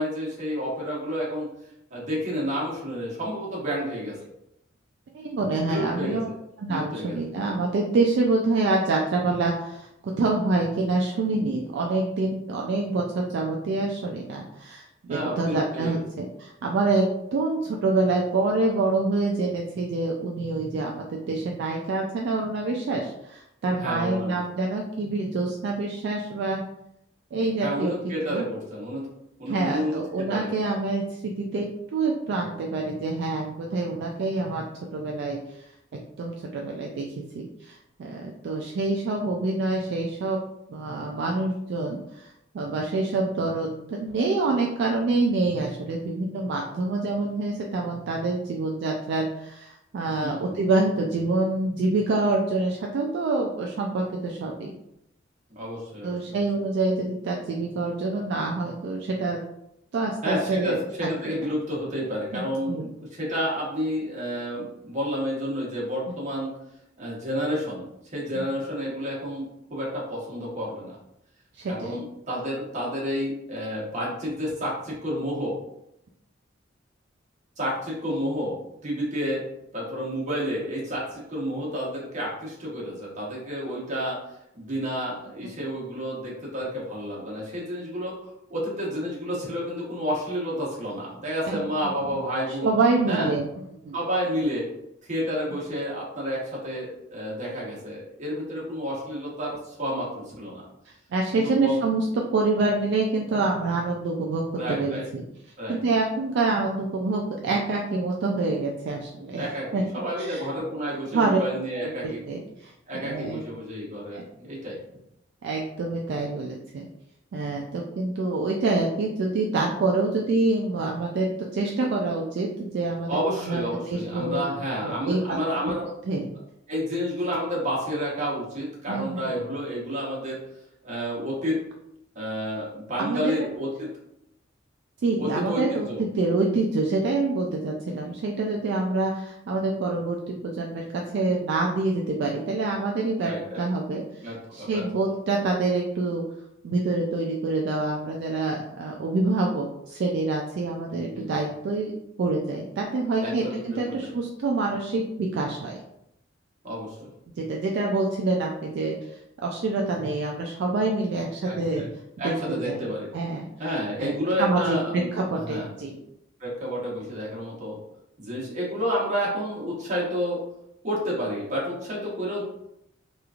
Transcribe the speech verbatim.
যে সেই অপেরাগুলো এখন আ দেখি না, নামও শুনি নাই। সম্ভবত ব্যান্ড হয়ে গেছে। এই মনে হয় বিলুপ্ত হয়ে আমিও গেছে নাম বিলুপ্ত হয়ে শুনি গেছে। না। আমাদের দেশে বোধহয় আর যাত্রাপালা কোথাও হয় কিনা শুনিনি। অনেকদিন অনেক বছর যাবতীয় আর শুনি না যে হ্যাঁ, কোথাও বিলুপ্ত যাত্রা হয়ে গেছে। হচ্ছে। আমার একদম ছোটবেলায় পরে বড় হয়ে জেনেছি যে উনি ওই যে আমাদের দেশের নায়িকা আছে না অরুণা বিশ্বাস? তার হ্যাঁ, মায়ের অরুণা নাম বিশ্বাস। যেন কি বি জ্যোৎস্না বিশ্বাস বা এই হ্যাঁ, জাতীয় উনিও কিছু। থিয়েটারে করছেন। উনি উনি হ্যাঁ, উনি তো থিয়েটারে উনাকে করছেন। আমি স্মৃতিতে একটু, একটু আনতে পারি যে হ্যাঁ, আমি বোধহয় উনাকেই আমার ছোটবেলায় একদম ছোটবেলায় দেখেছি। অ্যা তো সেইসব অভিনয়, সেইসব আ মানুষজন আ বা সেইসব দরদ তো নেই, অনেক কারণেই নেই আসলে। বিভিন্ন মাধ্যমও যেমন হয়েছে তেমন তাদের জীবনযাত্রার আ হুম, হুম। অতিবাহিত জীবন জীবিকা অর্জনের সাথেও তো সম্পর্কিত সবই। অবশ্যই, তো অবশ্যই, সেই অবশ্যই। অনুযায়ী যদি তার জীবিকা অর্জনও না হয় তো সেটা তো আস্তে, হ্যাঁ, আস্তে সেটা সেটা থাকবে থেকে না। বিলুপ্ত হতেই পারে। কারণ হুম, সেটা আপনি অ্যা বললাম এজন্যই যে হুম, বর্তমান অ্যা জেনারেশন, সেই হুম, জেনারেশন এগুলো এখন খুব একটা পছন্দ করবে না। কারণ সেটাই। তাদের তাদের এই অ্যা বাহ্যিক যে চাকচিক্যর মোহ, চাকচিক্য মোহ টিভিতে, তারপরে মোবাইলে এই চাকচিক্যর মোহ তাদেরকে আকৃষ্ট করেছে। তাদেরকে ওইটা বিনা হুম, ইসে ওইগুলো দেখতে তাদেরকে ভালো লাগবে না। সেই জিনিসগুলো, অতীতের জিনিসগুলো ছিল কিন্তু কোনো অশ্লীলতা ছিল না। দেখা যাচ্ছে একদম, মা-বাবা, ভাই-বোন, সবাই হ্যাঁ? মিলে। হুম, সবাই মিলে থিয়েটারে হুম, বসে আপনারা একসাথে অ্যা দেখা গেছে। এর ভিতরে কোনো অশ্লীলতার ছোঁয়া মাত্র ছিল না। আর কিন্তু সেজন্য বর সমস্ত পরিবার মিলেই কিন্তু আমরা আনন্দ উপভোগ করতে রাইট, রাইট, পেরেছি। রাইট। কিন্তু এখনকার আনন্দ উপভোগ একাকী মতো হয়ে গেছে আসলে। একাকী। সবাই ওই যে ঘরের কোনায় বসে ঘরে মোবাইল নিয়ে একাকী, একাকী হ্যাঁ, বসে, বসে ই করে হ্যাঁ। আরকি। এইটাই। একদমই তাই বলেছেন। হ্যাঁ, তো কিন্তু ওইটাই আরকি যদি তারপরেও যদি আমাদের তো চেষ্টা করা উচিত যে আমাদের অবশ্যই, পুরানো অবশ্যই। আমরা, সেই হ্যাঁ, আমি এই আমার আমার মাধ্যমের মধ্যে এই জিনিসগুলো আমাদের বাঁচিয়ে রাখা উচিত। হুম, কারণটা হুম। হলো এগুলো আমাদের অ্যা অতীত, অ্যা আমাদের বাঙালির অতীত, জি, অতীত আমাদের ঐতিহ্য। অতীতের ঐতিহ্য সেটাই আমি বলতে চাচ্ছিলাম। সেইটা যদি আমরা আমাদের পরবর্তী প্রজন্মের কাছে না দিয়ে যেতে পারি, তাহলে আমাদেরই রাইট, ব্যর্থতা রাইট। হবে। ব্যর্থতা, সেই ব্যর্থতা। বোধটা তাদের একটু ভিতরে তৈরি করে দেওয়া। আমরা যারা আ অভিভাবক শ্রেণীর আছি আমাদের হুম, একটু হুম। দায়িত্বই পড়ে যায়। তাতে হয় কি এটা দায়িত্বের কিন্তু ভিতরে একটা পড়ে যায়। সুস্থ মানসিক বিকাশ হয়। অবশ্যই। যেটা, যেটা বলছিলেন আপনি যে অশ্লীলতা নেই। আমরা সবাই মিলে একসাথে রাইট, রাইট। দেখতে একসাথে যাই। দেখতে পারি। হ্যাঁ, হ্যাঁ, হ্যাঁ, এইগুলো একটা সামাজিক ব প্রেক্ষাপটে। হ্যাঁ। জি। প্রেক্ষাপটে বসে দেখার মতো জিনিস। এগুলো আমরা এখন উৎসাহিত করতে পারি। বাট উৎসাহিত কইরেও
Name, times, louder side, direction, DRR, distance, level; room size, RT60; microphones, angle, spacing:
voice 1, 0.0-1.5 1.9-4.1 5.7-6.3 6.7-7.2 15.1-16.0 23.8-24.4 27.6-29.1 29.4-30.5 50.1-50.6 55.6-56.3 60.2-66.5 67.0-67.9 68.1-71.0 71.7-75.5 77.6-78.6 78.8-79.4 79.7-84.2 84.5-92.7 93.1-93.3 93.9-94.6 95.0-100.6 101.3-101.7 104.6-105.1 105.6-105.8 109.4-112.2 112.9-114.8 123.1-125.8 126.7-130.4 130.8-131.6 132.1-133.9 135.2-136.0 137.9-138.1 143.2-143.6 144.2-144.8 150.9-151.3 153.2-154.1 156.6-157.1 161.5-161.9 162.2-163.1 163.6-165.1 165.4-165.7 166.4-167.8 168.2-170.4 170.8-172.4, equal, 40° right, -5 dB, 1.0 m, -30 dB
voice 2, 5.1-6.3 6.6-26.6 27.3-27.9 28.3-28.4 29.5-31.7 31.9-34.6 34.9-35.7 36.2-37.1 37.3-40.4 40.7-42.3 42.5-54.7 56.0-59.4 59.9-61.3 62.3-62.8 68.3-68.4 71.5-72.0 91.5-91.6 92.6-93.4 93.8-94.0 101.1-104.4 104.7-105.2 105.7-109.5 109.7-109.8 110.2-110.5 111.1-111.4 111.8-112.7 113.0-113.4 114.1-114.2 115.4-116.9 117.3-121.3 121.5-123.1 123.4-124.4 124.8-125.4 125.7-125.8 126.1-126.3 128.9-129.4 133.0-133.3 135.0-143.3 143.6-146.2 146.6-151.9 152.2-155.8 157.4-161.8 162.2-162.3 162.7-162.8 163.1-163.5 164.0-166.0, right 3 dB, 65° right, 0 dB, 0.3 m, -26 dB
3.0 x 2.4 x 2.3 m, 0.81 s
head